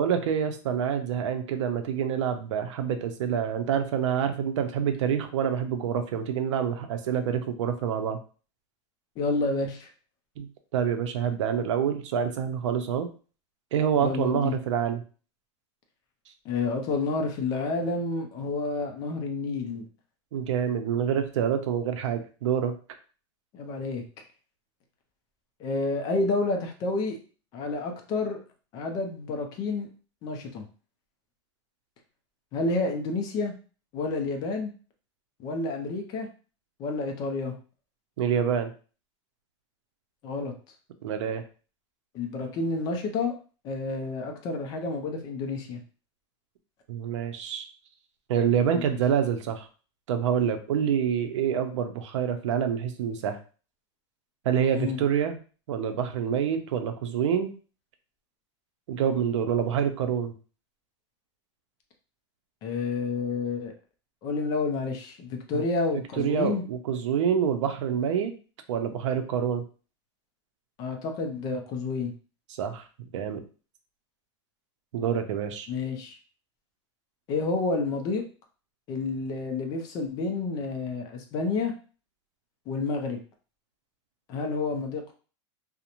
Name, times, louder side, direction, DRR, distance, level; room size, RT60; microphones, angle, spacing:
voice 1, 0.0-8.2 10.4-13.1 13.7-15.0 20.3-22.7 38.2-38.7 41.0-41.4 46.9-47.7 48.3-49.7 50.1-53.4 54.4-55.4 55.7-57.5 58.9-60.3 65.5-65.6 66.2-68.3 68.7-69.6 72.5-73.4 74.9-75.7, right 8 dB, 85° right, 7 dB, 0.5 m, -27 dB
voice 2, 9.2-9.9 14.0-14.5 16.4-19.8 23.5-24.0 25.6-27.2 27.5-28.4 28.7-29.9 30.2-30.7 32.5-33.5 33.9-34.7 35.4-36.3 36.8-37.5 40.2-40.5 42.1-43.3 43.6-45.8 48.7-48.8 54.7-55.0 62.6-63.7 64.2-66.6 70.8-72.1 75.7-76.2 77.3-78.2 78.9-81.7 82.7-83.2 84.3-85.1, left 3 dB, 25° left, 4 dB, 0.4 m, -29 dB
2.5 x 2.1 x 2.9 m, 0.37 s
supercardioid pair, 165°, 15 cm